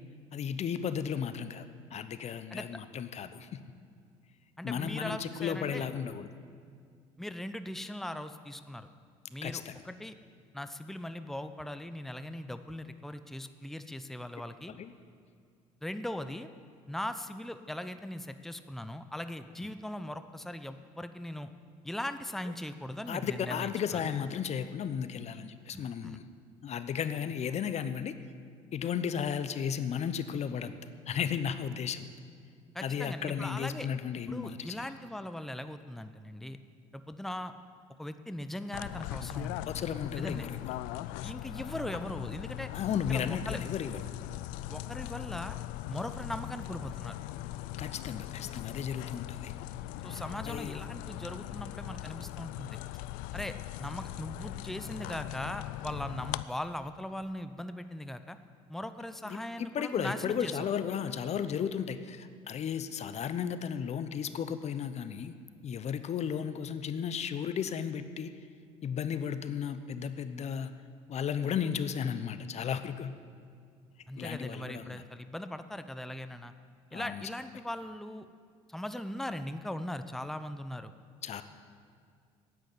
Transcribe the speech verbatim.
అది ఇటు ఈ పద్ధతిలో మాత్రం కాదు. అంటే ఆర్థికంగా ద మాత్రం కాదు. అంటే మనం మనం మీరెలా ఫిక్స్ చిక్కుల్లో అయ్యారంటే పడేలాగా ఉండకూడదు. మీరు రెండు డిసిషన్‌లు ఆ రోజు తీసుకున్నారు. మీరు ఖచ్చితంగా. ఒకటి నా సిబిల్ మళ్ళీ బాగుపడాలి. నేను ఎలాగైనా ఈ డబ్బుల్ని రికవరీ చేసి క్లియర్ చేసేయాలి వాళ్ళకి. చేసుకోవాలి. రెండోవది నా సిబిల్ ఎలాగైతే నేను సెట్ చేసుకున్నానో, అలాగే జీవితంలో మరొక్కసారి ఎవ్వరికి నేను ఇలాంటి సాయం చేయకూడదని మీరు ఆర్థిక ని ఆర్థిక నిర్ణయించుకున్నారు. సాయం మాత్రం చేయకుండా ముందుకెళ్ళాలని చెప్పేసి మనం ఆర్థికంగా గాని, ఏదైనా గానివ్వండి, ఇటువంటి సహాయాలు చేసి మనం చిక్కుల్లో పడొద్దు అనేది నా ఉద్దేశ్యం. అది ఖచ్చితంగానండి. అక్కడ ఇప్పుడు నేను అలాగే తీసుకున్నటువంటి ఇప్పుడు మొదటి స్టెప్. ఇలాంటి వాళ్ళ వల్ల ఎలాగవుతుందంటేనండి, రేపొద్దున ఒక వ్యక్తి నిజంగానే తనకు అవసరం ఉంటుంది. అవసరం ఉంటే కూడా లేదండి. ఇవ్వరు. ఇంక ఇవ్వరు ఎవరు. ఎందుకంటే అవును. ఇక్కడ మీరన్నట్టు ఒకళ్ళ ఎవరు ఇవ్వరు. ఒకరి వల్ల మరొకరి నమ్మకాన్ని కోల్పోతున్నారు. ఖచ్చితంగా. ఖచ్చితంగా. అదే జరుగుతూ ఉంటది. సో, సమాజంలో అది ఇలాంటివి జరుగుతున్నప్పుడే మనకు అనిపిస్తూ ఉంటుంది. అరే! నమ్మక నువ్వు చేసింది గాక, వాళ్ళ నమ్మ వాళ్ళ అవతల వాళ్ళని ఇబ్బంది పెట్టింది గాక, మరొకరి ఇప్ సహాయాన్ని కూడా ఇప్పటికి కూడా, ఇప్పటికి నాశనం కూడా చాలా చేసావు. వరకు ఆ! చాలా వరకు జరుగుతుంటాయి. అరే! సాధారణంగా తను లోన్ తీసుకోకపోయినా కానీ, ఎవరికో లోన్ కోసం చిన్న ష్యూరిటీ సైన్ పెట్టి ఇబ్బంది పడుతున్న పెద్ద పెద్ద వాళ్ళని గూడా నేను చూసాననమాట చాలా వరకు. అంతే ఇలాంటి గదండీ! వాళ్ళు మరి కూడా ఇప్పుడు ఉన్నారు. అసలు ఇబ్బంది పడతారు కదా! ఎలాగైనాన. ఇలా అవును. ఇలాంటి చెప్పండి. వాళ్ళు సమాజంలో ఉన్నారండి. ఇంకా ఉన్నారు. చాలామందున్నారు. చా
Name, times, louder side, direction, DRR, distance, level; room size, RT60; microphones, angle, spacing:
voice 1, 0.3-1.6 1.9-3.6 4.6-6.3 9.4-9.7 14.7-14.9 23.1-26.2 26.6-28.1 28.7-30.8 31.1-32.1 32.8-34.9 39.7-40.6 42.7-44.1 47.8-49.5 50.5-50.8 59.2-65.3 65.6-68.3 68.8-70.7 71.1-73.1 74.2-75.0 76.9-77.2 81.2-81.4, left 8 dB, 50° left, 12 dB, 0.8 m, -34 dB
voice 2, 4.6-5.8 7.2-8.9 9.3-10.1 10.5-14.7 15.8-16.5 16.9-21.5 21.8-24.0 25.7-26.2 32.7-33.9 34.3-36.6 36.9-37.5 38.0-39.7 40.2-40.5 41.2-42.7 43.1-43.6 44.7-45.6 45.9-47.2 50.0-52.8 53.3-58.4 58.7-60.6 74.1-76.5 76.9-78.3 78.7-80.9, left 1 dB, ahead, 10 dB, 0.7 m, -39 dB
almuerzo al aire libre, 38.7-56.4, left 15 dB, 75° left, 0.4 m, -40 dB
9.9 x 9.1 x 9.9 m, 2.1 s
supercardioid pair, 70°, 14 cm